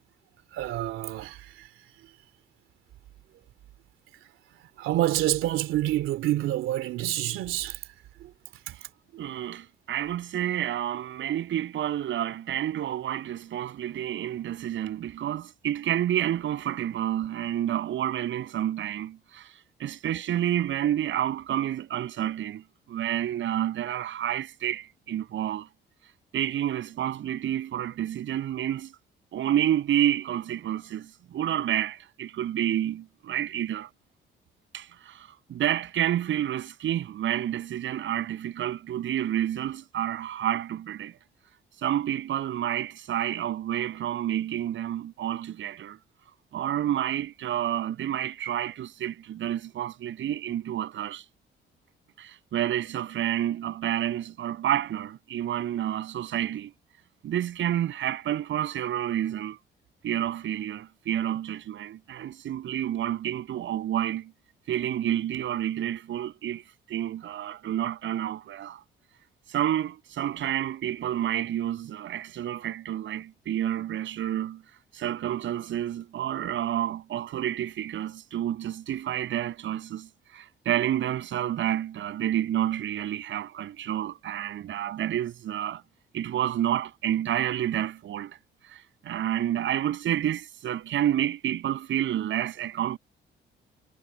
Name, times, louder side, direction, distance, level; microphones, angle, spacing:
voice 1, 0.5-1.7 4.8-7.8 8.2-8.3 8.7-8.8 9.1-9.2, right 14 dB, 90° right, 2.9 m, -28 dB
voice 2, 9.2-22.6 22.9-25.7 26.3-28.9 29.3-33.9 34.7-41.2 41.8-46.0 46.5-51.2 52.2-56.7 57.2-59.6 60.0-64.3 64.7-66.6 66.9-68.8 69.5-74.6 74.9-85.8 86.1-93.0, right 11 dB, 75° right, 7.9 m, -29 dB
cardioid pair, 90°, 20 cm